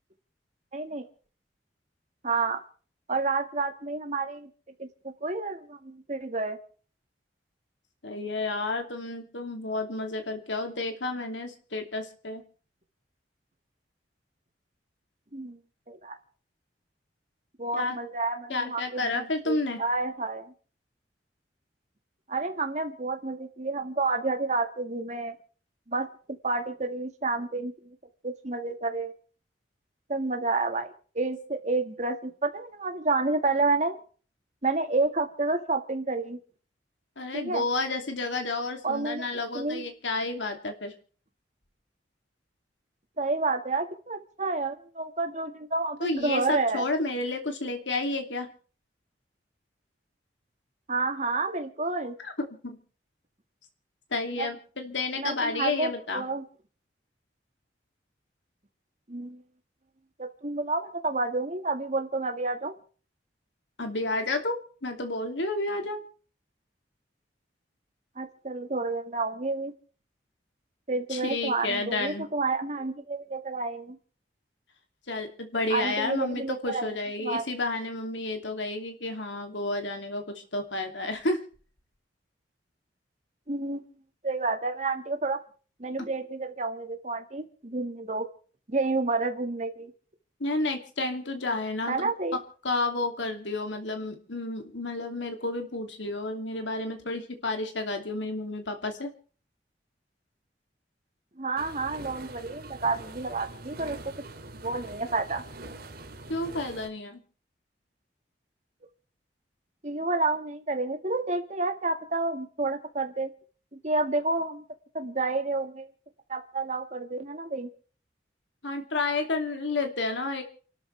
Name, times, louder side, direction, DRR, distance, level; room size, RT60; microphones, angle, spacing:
voice 1, 0.7-1.1 2.2-2.6 3.1-4.5 4.8-6.6 15.3-15.6 15.9-16.2 17.6-20.5 22.3-25.3 25.9-26.1 26.4-28.0 28.2-29.2 30.1-34.0 34.6-36.4 37.3-37.7 38.8-39.3 39.5-39.9 43.2-46.9 50.9-52.2 54.4-54.5 55.2-56.4 59.1-59.4 60.2-62.8 68.2-69.7 70.9-74.0 75.7-77.4 83.5-83.8 84.2-85.4 85.8-88.3 88.7-89.9 91.9-92.4 101.4-104.0 104.6-105.4 109.8-113.3 113.7-114.6 114.9-115.9 116.3-117.7, right 3 dB, 40° right, 5 dB, 1.8 m, -30 dB
voice 2, 8.0-12.4 17.7-18.0 18.5-19.8 37.2-40.9 46.0-48.5 52.2-52.8 54.1-56.2 63.8-66.0 71.1-72.3 75.1-81.4 86.0-86.1 90.4-92.4 92.6-99.1 106.3-107.2 118.6-120.4, left 2 dB, 85° left, 5 dB, 2.8 m, -31 dB
sound 1, 101.6-106.9, right 2 dB, 55° right, 2.5 m, -44 dB
29.0 x 13.0 x 3.4 m, 0.41 s
head